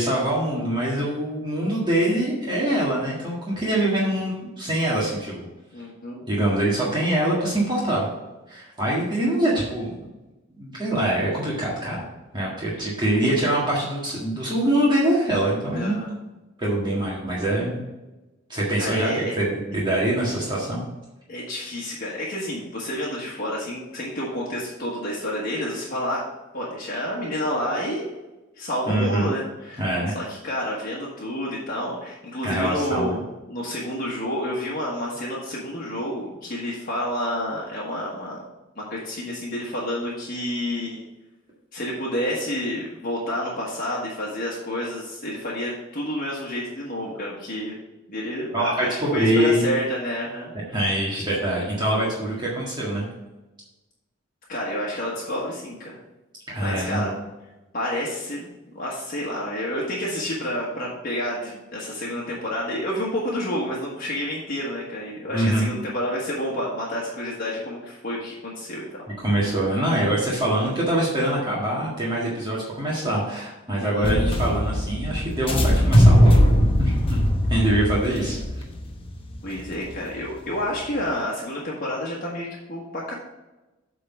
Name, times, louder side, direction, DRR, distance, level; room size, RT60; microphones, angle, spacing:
voice 1, 0.0-5.5 6.3-8.1 8.5-10.1 10.6-12.1 12.3-16.0 16.6-17.8 18.5-19.1 19.4-20.8 28.9-29.3 29.8-30.2 32.4-33.1 48.5-49.6 50.7-53.1 56.5-57.1 65.3-65.7 69.2-76.5 76.8-77.2 77.5-78.4, right 1 dB, 25° right, -6 dB, 1.7 m, -24 dB
voice 2, 5.7-6.2 15.7-16.1 18.7-19.3 21.3-26.3 26.5-28.1 28.6-29.8 30.1-33.2 33.5-38.4 38.8-41.0 41.7-47.8 48.1-50.8 54.5-56.0 56.6-57.1 57.7-58.5 58.7-68.8 73.8-74.1 79.4-83.1, left 1 dB, 45° left, -5 dB, 1.5 m, -29 dB
sound 1, 74.0-80.1, equal, 30° left, 1.0 m, -20 dB
8.2 x 3.8 x 6.1 m, 1.1 s
head